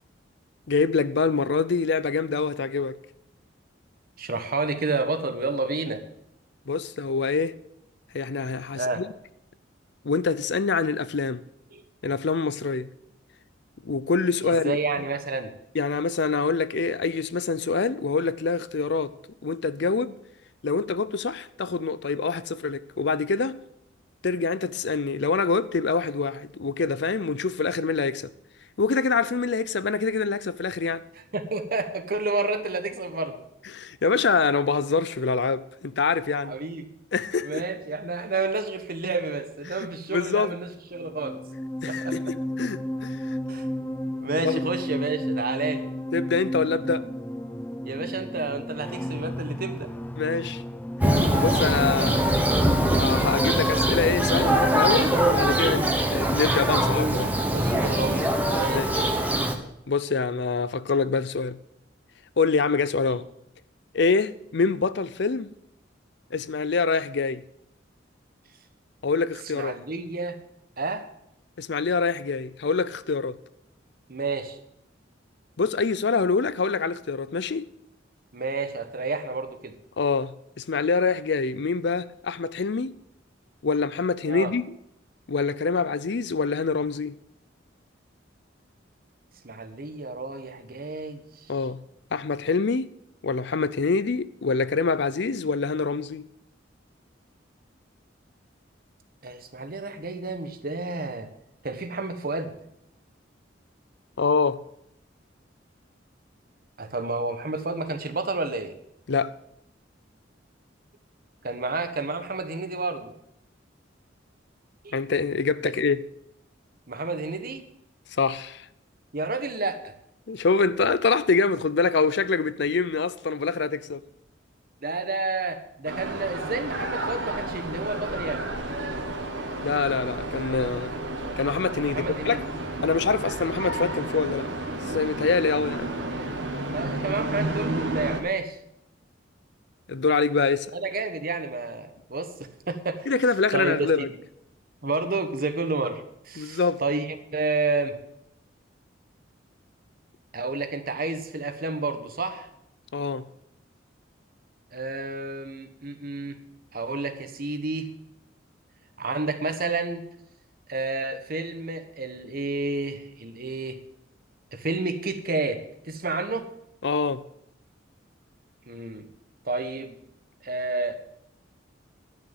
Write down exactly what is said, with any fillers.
جايب لك بقى المرة دي لعبة جامدة أوي هتعجبك. اشرحها لي كده يا بطل ويلا بينا. بص هو إيه، هي إحنا اه. هسألك وأنت هتسألني عن الأفلام، الأفلام المصرية. وكل سؤال ازاي يعني مثلا؟ يعني مثلا أنا هقول لك إيه، أي س- مثلا سؤال وهقول لك لا اختيارات وأنت تجاوب. لو أنت جاوبت صح تاخد نقطة، يبقى واحد صفر لك. وبعد كده ترجع أنت تسألني، لو أنا جاوبت يبقى واحد واحد وكده، فاهم؟ ونشوف في الآخر مين اللي هيكسب. وكده كده عارفين مين اللي هيكسب، أنا كده كده اللي هيكسب في الآخر يعني. كل مرة انت اللي هتكسب برضه. يا باشا أنا ما بهزرش في الألعاب، أنت عارف يعني. حبيبي. ماشي، احنا احنا مالناش غير في اللعب، بس انما في الشغل لا بالظبط. مالناش في الشغل خالص. ماشي، خش يا باشا، تعالى لي. تبدأ انت ولا أبدأ؟ يا باشا، انت انت اللي هتكسب، يبقى انت اللي تبدأ. ماشي. بص انا ه- هجيب لك أسئلة ايه سهلة في الاول، وبعد كده نبدأ بقى نصعب. ماشي. بص يا عم افكر لك بقى في سؤال. قول لي يا عم، جاي سؤال اهو. ايه مين بطل فيلم اسماعيلية رايح جاي؟ هقول لك اختيارات. اسماعيلية. اه. اسماعيلية رايح جاي، هقول لك اختيارات. ماشي. بص اي سؤال هقوله لك هقول لك عليه اختيارات، ماشي؟ ماشي، هتريحنا برضو كده. اه اسماعيلية رايح جاي مين بقى؟ احمد حلمي ولا محمد اه. هنيدي ولا كريم عبد العزيز ولا هاني رمزي؟ اسماعيلية رايح جاي. اه احمد حلمي ولا محمد هنيدي ولا كريم عبد العزيز ولا هاني رمزي؟ آه، اسماعيلية رايح جاي ده مش ده؟ كان في محمد فؤاد. اه. آه، طب ما هو محمد فؤاد ما كانش البطل ولا ايه؟ لا. كان معاه كان معاه محمد هنيدي برضه. انت اجابتك ايه؟ محمد هنيدي. صح. يا راجل لا. شوف انت انت رحت جامد، خد بالك، او شكلك بتنيمني اصلا وفي الاخر هتكسب. ده ده ده كان ازاي محمد فؤاد ما كانش اللي هو البطل يعني؟ لا لا لا كان كان محمد هنيدي، خد محمد بالك. هنيدي. انا مش عارف اصلا محمد فؤاد كان فيه ولا لا، بس متهيألي قوي يعني. آه، كان معاه محمد ترك وبتاع، ماشي. الدور عليك بقى، اسأل. انا جامد يعني، ما بص. كده كده في الاخر انا طيب يا هغلبك. سيدي، برضه زي كل مرة. بالظبط. طيب، آه، اقول لك انت عايز في الافلام برضه، صح؟ اه. أم، م- م. اقول لك يا سيدي، عندك مثلا آه، فيلم الايه الايه فيلم الكيت كات، تسمع عنه؟ اه. مم. طيب. آه،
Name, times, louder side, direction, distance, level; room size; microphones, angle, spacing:
voice 1, 0.7-3.0 6.7-7.6 8.1-9.1 10.0-11.4 12.0-12.9 13.8-14.8 15.7-19.1 19.4-20.2 20.6-23.6 24.2-28.3 28.8-31.1 33.7-36.5 37.1-37.6 40.1-40.5 41.8-43.3 44.4-44.6 46.1-47.1 50.2-50.6 51.4-52.5 52.9-57.3 58.7-59.1 59.9-61.6 62.4-63.2 63.9-65.5 66.3-67.4 69.0-69.7 71.6-73.4 75.6-77.7 80.0-82.9 83.6-84.7 85.3-87.1 91.5-91.8 92.1-92.9 93.2-96.3 104.2-104.6 109.1-109.3 114.9-116.0 118.2-118.7 120.3-124.0 129.6-130.9 131.4-132.4 132.8-134.5 134.9-135.9 139.9-140.7 143.1-144.1 146.4-146.8 152.9-153.3 166.8-167.2, left 4 dB, 65° left, 0.5 m, -25 dB
voice 2, 4.2-6.0 8.7-9.0 11.7-11.8 14.4-15.5 31.3-33.4 36.4-36.9 37.4-41.4 41.9-42.1 43.5-43.7 44.2-45.9 47.8-49.9 57.5-59.2 63.1-63.2 69.5-70.4 70.8-71.0 74.1-74.6 78.3-79.7 84.3-84.5 89.4-91.2 99.2-101.3 101.6-102.5 106.8-108.7 111.4-113.1 114.8-115.0 116.9-117.6 119.1-119.8 124.8-128.4 131.8-132.4 136.7-138.6 140.7-143.1 143.5-143.9 144.8-147.9 150.3-152.5 154.7-156.4 156.7-157.9 159.0-160.0 160.7-163.8 164.5-166.5 168.7-169.1 169.4-169.9 170.4-171.0, right 3 dB, 50° right, 1.2 m, -30 dB
sound 1, 41.0-59.4, equal, 10° left, 0.6 m, -33 dB
Thunder, 51.0-59.6, right 1 dB, 10° right, 1.3 m, -23 dB
sound 2, 125.9-138.2, right 1 dB, 85° right, 1.9 m, -31 dB
11.5 x 6.6 x 9.1 m
head